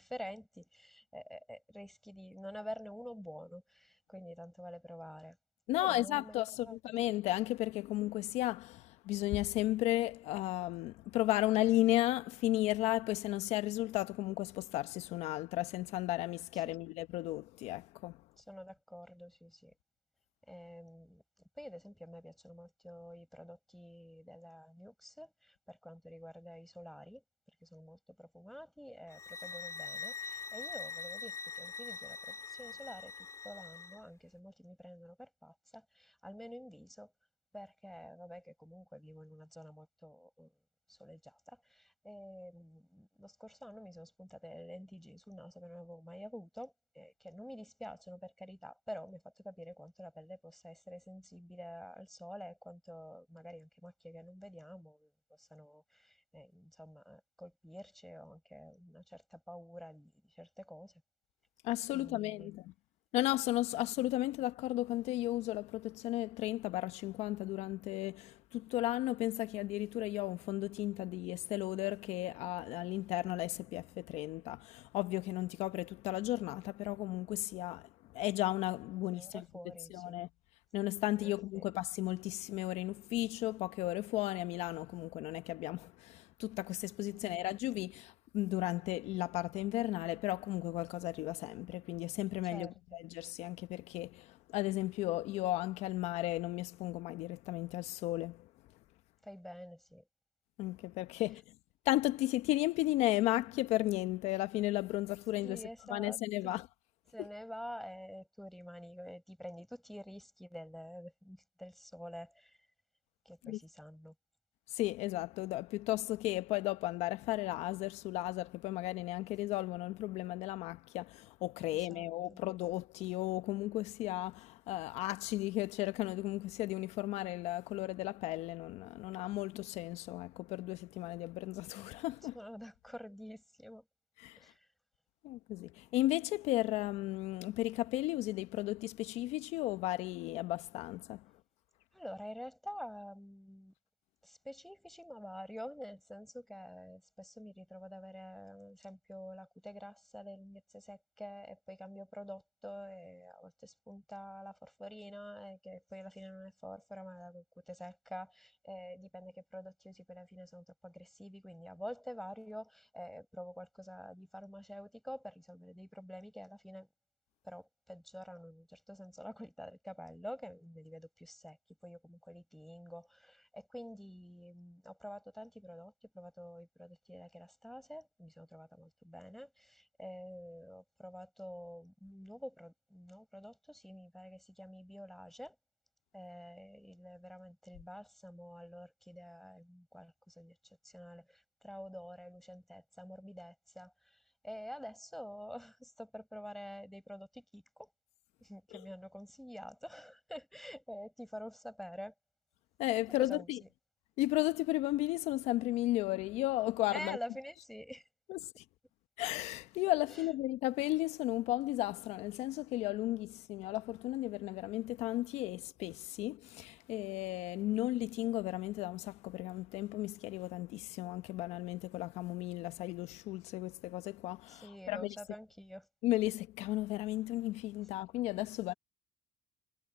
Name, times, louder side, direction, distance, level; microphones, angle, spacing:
voice 1, 0.0-5.4 5.7-6.8 16.5-16.8 18.4-19.7 20.5-21.2 21.6-27.2 27.6-33.1 33.4-37.1 37.5-40.5 40.9-55.1 55.4-60.9 61.9-62.5 79.1-80.2 81.2-81.7 92.4-93.0 99.2-100.1 105.4-106.5 107.1-112.6 113.2-114.1 121.7-122.4 132.3-133.8 134.4-134.7 141.9-143.7 144.2-166.9 167.4-171.6 171.8-185.6 186.1-197.9 198.4-202.1 203.2-203.7 206.9-208.1 210.1-210.3 224.5-225.9, equal, ahead, 7.6 m, -49 dB
voice 2, 5.7-18.2 61.6-62.7 63.1-79.4 79.9-80.3 80.7-98.5 100.6-101.4 101.8-105.6 105.9-106.7 113.4-113.6 114.7-132.3 134.2-134.4 135.2-141.2 202.8-203.6 204.2-207.2 208.3-208.4 209.2-225.2 226.0-228.7, left 16 dB, 75° left, 1.0 m, -34 dB
sound 1, 29.1-34.0, left 5 dB, 25° left, 4.3 m, -43 dB
hypercardioid pair, 65°, 11 cm